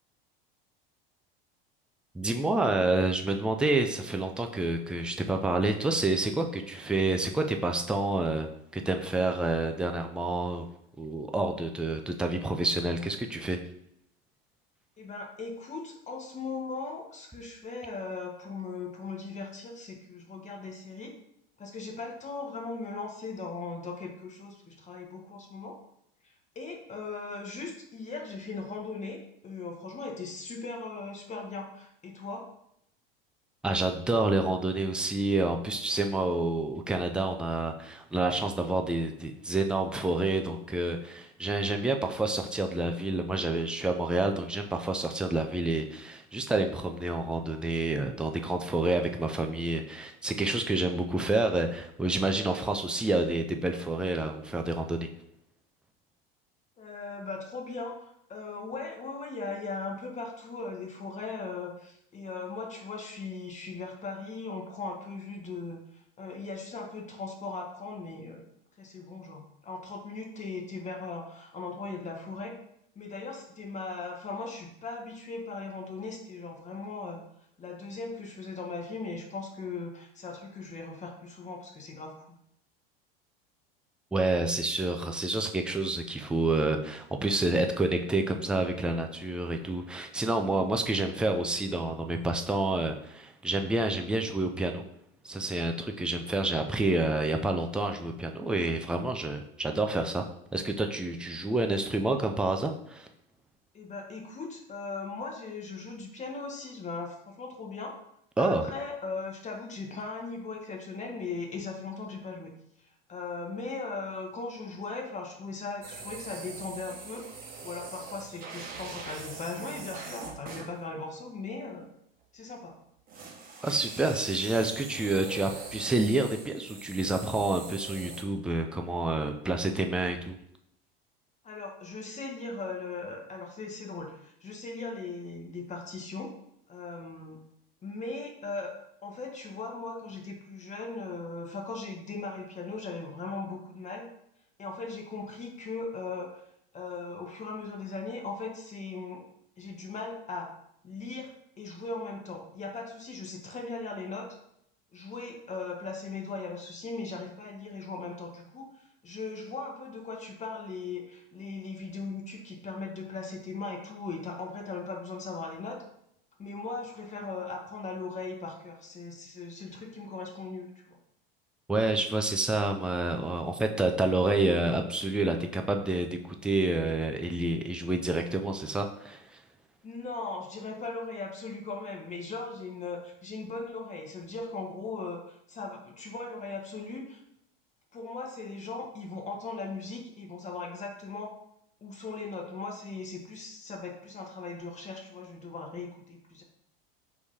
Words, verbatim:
Dis-moi, euh, je me demandais, ça fait longtemps que que je t'ai pas parlé. Toi, c'est c'est quoi que tu fais? C'est quoi tes passe-temps euh, que t'aimes faire euh, dernièrement ou hors de, de de ta vie professionnelle? Qu'est-ce que tu fais? Eh ben, écoute, en ce moment, ce que je fais euh, pour me, pour me divertir, c'est que je regarde des séries, parce que j'ai pas le temps vraiment de me lancer dans, dans quelque chose, parce que je travaille beaucoup en ce moment. Et euh, juste hier, j'ai fait une randonnée. Euh, franchement, elle était super, euh, super bien. Et toi? Ah, j'adore les randonnées aussi. En plus, tu sais, moi, au, au Canada, on a, on a la chance d'avoir des, des énormes forêts. Donc, euh, j'aime, j'aime bien parfois sortir de la ville. Moi, j'avais, je suis à Montréal, donc j'aime parfois sortir de la ville et juste aller me promener en randonnée euh, dans des grandes forêts avec ma famille. C'est quelque chose que j'aime beaucoup faire. Euh, J'imagine en France aussi, il y a des, des belles forêts là où faire des randonnées. Euh, bah trop bien. Euh, ouais, ouais, ouais, il y a, il y a un peu partout euh, des forêts. Euh, et euh, moi, tu vois, je suis, je suis vers Paris. On prend un peu juste de, euh, il y a juste un peu de transport à prendre, mais euh, après c'est bon, genre. En trente minutes, t'es, t'es vers euh, un endroit où il y a de la forêt. Mais d'ailleurs, c'était ma, enfin moi, je suis pas habituée par les randonnées. C'était genre vraiment euh, la deuxième que je faisais dans ma vie, mais je pense que c'est un truc que je vais refaire plus souvent parce que c'est grave cool. Ouais, c'est sûr, c'est sûr, c'est quelque chose qu'il faut, euh, en plus être connecté comme ça avec la nature et tout. Sinon, moi, moi, ce que j'aime faire aussi dans, dans mes passe-temps, euh, j'aime bien, j'aime bien jouer au piano. Ça, c'est un truc que j'aime faire. J'ai appris euh, il y a pas longtemps à jouer au piano et vraiment, je, j'adore faire ça. Est-ce que toi, tu, tu joues un instrument comme par hasard? Eh ben, écoute, euh, moi j'ai, je joue du piano aussi, ben, franchement trop bien. Oh, Après, euh, je t'avoue que j'ai pas un niveau exceptionnel, mais et ça fait longtemps que j'ai pas joué. Euh, mais euh, quand je jouais, enfin, je trouvais ça, je trouvais que ça détendait un peu. Ou alors parfois c'était frustrant quand t'arrivais pas à jouer, bien sûr, quand t'arrivais pas à faire les morceaux, mais euh, c'est sympa. ah super, c'est génial. Est-ce que tu, euh, tu as, tu sais lire des pièces ou tu les apprends un peu sur YouTube, euh, comment euh, placer tes mains et tout? Alors, je sais lire euh, le. Alors, c'est c'est drôle. Je sais lire les, les partitions, euh, mais euh, en fait, tu vois, moi, quand j'étais plus jeune, euh, enfin, quand j'ai démarré le piano, j'avais vraiment beaucoup de mal. Et en fait, j'ai compris que euh, euh, au fur et à mesure des années, en fait, c'est j'ai du mal à lire et jouer en même temps. Il n'y a pas de souci, je sais très bien lire les notes, jouer, euh, placer mes doigts, il n'y a pas de souci, mais j'arrive pas à lire et jouer en même temps. Du coup, je, je vois un peu de quoi tu parles, les, les, les vidéos YouTube qui te permettent de placer tes mains et tout, et t'as, en vrai, t'as même pas besoin de savoir les notes. Mais moi, je préfère euh, apprendre à l'oreille par cœur. C'est, c'est, c'est le truc qui me correspond le mieux, tu vois. Ouais, je vois, c'est ça. Moi, euh, en fait, t'as, t'as l'oreille euh, absolue, là, t'es capable d'é- d'écouter euh, et, les- et jouer directement, c'est ça? Non, je dirais pas l'oreille absolue quand même, mais genre j'ai une j'ai une bonne oreille. Ça veut dire qu'en gros, euh, ça, va- tu vois l'oreille absolue. Pour moi, c'est les gens, ils vont entendre la musique, ils vont savoir exactement où sont les notes. Moi, c'est c'est plus, ça va être plus un travail de recherche, tu vois. Je vais devoir réécouter plusieurs.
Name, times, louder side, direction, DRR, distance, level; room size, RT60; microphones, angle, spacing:
voice 1, 2.1-8.5 8.7-10.7 11.0-13.6 33.6-55.1 84.1-94.8 95.2-100.2 100.5-103.1 108.4-108.6 123.6-130.4 171.7-179.2, right 2 dB, 5° right, 4 dB, 0.3 m, -28 dB
voice 2, 15.0-21.2 21.6-25.8 26.5-32.5 56.8-68.5 68.8-72.6 72.9-77.2 77.6-82.4 103.7-108.0 108.4-112.5 113.1-117.3 117.6-121.9 122.3-122.7 131.4-136.3 136.7-137.4 137.8-138.7 139.0-144.1 144.6-146.4 146.7-149.2 149.6-150.5 150.8-154.4 154.9-165.8 166.4-171.0 179.8-187.2 187.9-191.4 191.8-196.4, left 4 dB, 25° left, 2 dB, 1.0 m, -38 dB
sound 1, 115.8-120.7 123.1-128.2, right 4 dB, 30° right, 0.9 m, -43 dB
3.6 x 2.7 x 4.7 m, 0.74 s
hypercardioid pair, 90°, 30 cm